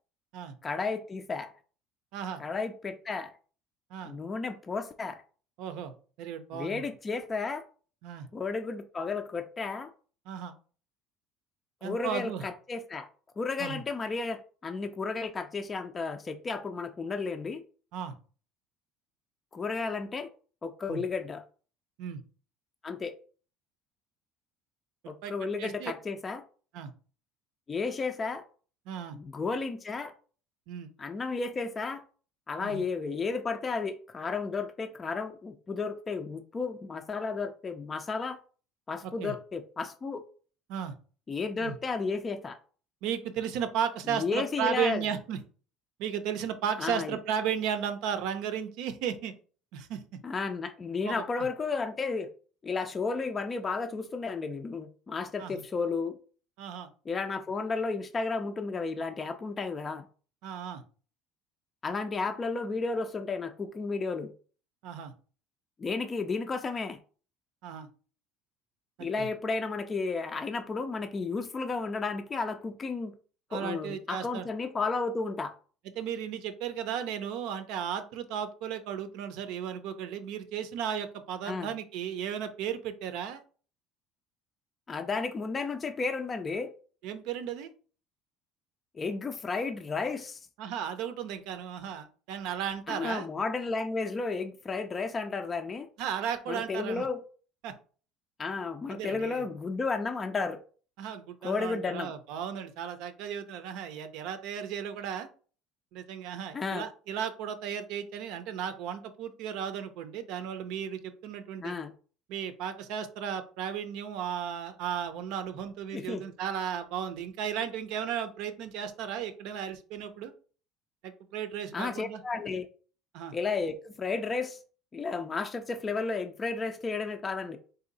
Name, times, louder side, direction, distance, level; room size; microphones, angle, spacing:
voice 1, 0.6-1.5 2.4-3.3 4.0-5.2 6.5-7.6 8.3-9.9 11.8-13.1 13.4-17.6 19.5-20.3 20.6-21.4 22.8-23.1 25.1-26.4 27.7-28.4 29.1-30.1 31.0-32.0 32.5-38.4 38.9-40.2 41.3-42.6 44.1-45.0 46.8-47.2 50.2-52.3 52.6-56.2 57.1-60.1 61.8-64.3 65.8-67.0 69.0-73.1 73.5-75.5 81.5-81.7 84.9-86.7 88.9-90.4 92.9-95.9 96.5-97.2 98.4-100.6 101.4-102.1 106.5-106.9 111.6-111.9 115.9-116.2 121.7-122.7 123.3-124.6 124.9-127.6, left 4 dB, 25° left, 0.4 m, -33 dB
voice 2, 5.6-5.9 6.2-6.8 8.0-8.3 10.3-10.5 11.8-12.4 13.6-13.8 17.9-18.1 20.9-21.0 22.0-22.2 25.0-25.3 25.6-25.9 26.7-26.9 28.9-29.2 30.7-30.9 32.6-32.8 39.0-39.4 40.7-40.9 41.6-41.8 43.0-45.4 46.0-49.3 49.7-50.0 51.0-51.5 55.4-55.6 56.6-56.9 60.4-60.8 64.8-65.1 67.6-67.9 69.0-69.3 73.5-74.5 76.0-83.4 87.0-87.7 90.6-93.3 96.0-97.0 97.6-97.7 98.9-99.5 101.0-105.3 105.9-111.7 112.3-120.3 121.0-122.2 123.1-123.3, right 8 dB, 70° right, 0.6 m, -35 dB
3.8 x 2.7 x 3.9 m
cardioid pair, 125°, 0 cm